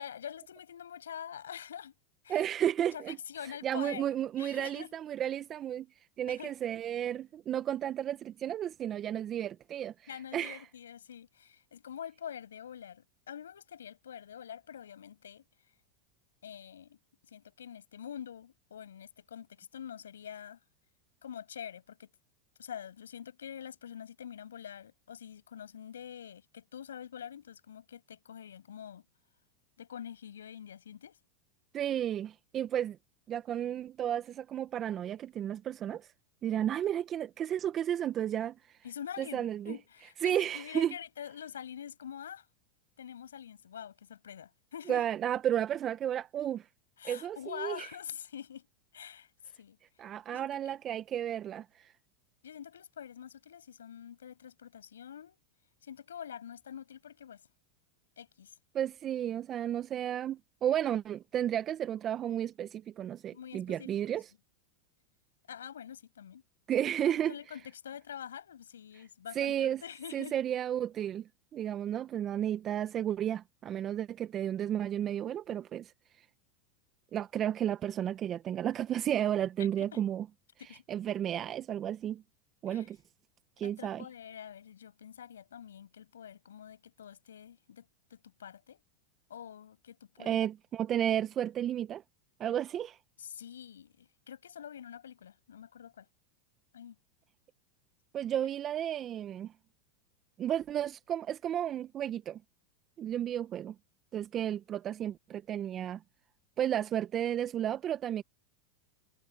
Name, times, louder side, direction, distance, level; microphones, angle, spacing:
voice 1, 0.0-1.9 2.2-2.5 2.9-4.1 4.4-4.9 6.3-6.5 10.1-15.4 16.4-17.0 17.3-20.6 21.2-22.1 22.6-29.0 29.8-31.2 38.8-42.4 43.0-45.1 47.0-48.7 48.9-49.3 49.6-49.8 50.3-50.7 52.4-55.4 55.8-57.4 58.2-58.6 63.3-63.9 65.5-66.4 66.8-66.9 67.3-70.4 79.6-80.0 80.6-80.8 82.7-82.9 83.6-87.9 88.1-88.8 89.3-90.5 93.2-96.1 96.7-97.0, left 9 dB, 85° left, 7.6 m, -45 dB
voice 2, 2.3-3.2 3.4-5.9 6.2-10.6 31.7-33.0 33.3-36.1 36.4-38.8 39.2-39.8 40.2-40.9 44.9-46.7 47.0-47.9 50.0-51.9 58.7-64.3 66.7-67.3 68.9-69.0 69.3-69.8 70.1-75.9 76.2-76.3 77.1-80.3 80.6-82.2 82.6-83.0 83.6-84.1 90.2-92.0 92.4-93.0 98.1-99.5 100.4-102.4 103.0-103.7 104.1-106.0 106.6-108.2, right 10 dB, 35° right, 1.5 m, -33 dB
hypercardioid pair, 100°, 0 cm